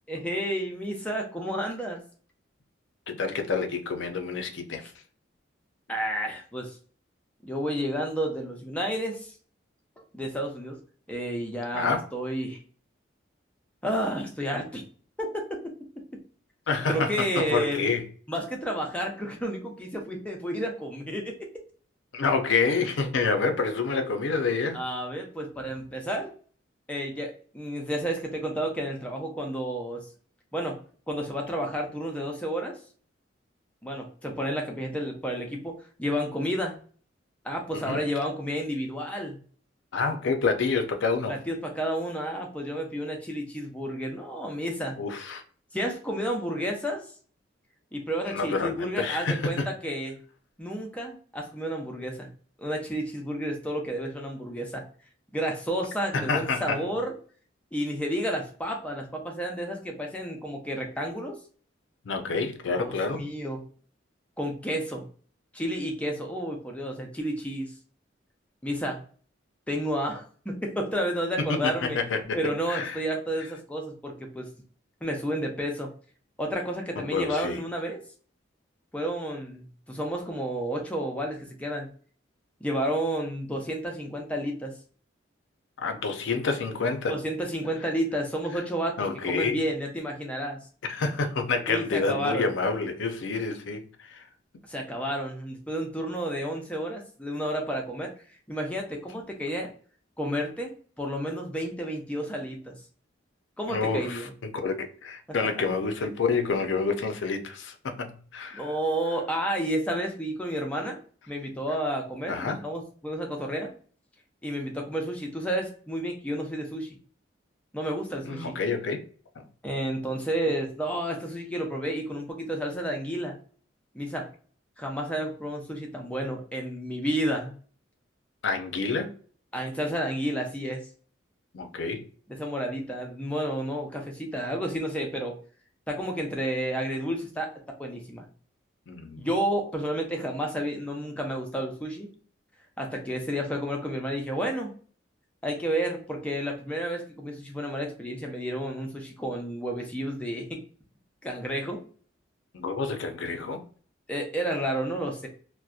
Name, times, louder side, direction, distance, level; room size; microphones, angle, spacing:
voice 1, 0.1-2.0 5.9-6.8 7.4-9.3 10.1-10.8 11.1-12.6 13.8-14.8 15.2-15.4 16.9-17.9 18.3-21.3 24.7-26.3 26.9-30.1 30.5-30.8 31.1-32.8 33.8-36.8 37.4-39.4 41.3-45.0 45.7-47.1 47.9-50.2 50.6-52.3 52.6-54.8 55.3-57.1 57.7-61.4 62.7-63.6 64.4-65.1 65.5-67.7 68.6-69.0 69.7-72.0 72.3-74.5 75.0-75.9 76.4-78.0 78.9-81.9 82.6-84.8 87.1-90.6 91.7-92.5 94.7-98.1 98.5-99.7 100.2-102.7 103.6-104.3 108.5-111.0 111.3-113.7 114.4-116.9 117.7-118.5 119.6-123.4 123.9-124.3 124.8-127.6 129.5-130.9 132.3-135.4 135.9-137.5 137.8-138.2 139.2-142.1 142.8-144.8 145.4-150.6 151.2-151.8 154.1-155.3, equal, 5° left, 0.4 m, -31 dB
voice 2, 3.1-4.9 11.7-12.0 16.7-18.0 22.1-24.8 37.7-38.0 39.9-41.4 45.0-45.4 48.3-49.7 56.1-56.8 62.1-63.2 71.6-72.4 72.7-73.0 77.0-77.6 85.8-87.2 89.0-89.6 90.9-94.2 103.7-108.7 112.3-112.6 118.3-119.0 128.4-129.1 131.5-132.0 138.9-139.2 152.5-153.6, left 4 dB, 75° left, 0.5 m, -28 dB
2.6 x 2.1 x 2.3 m
head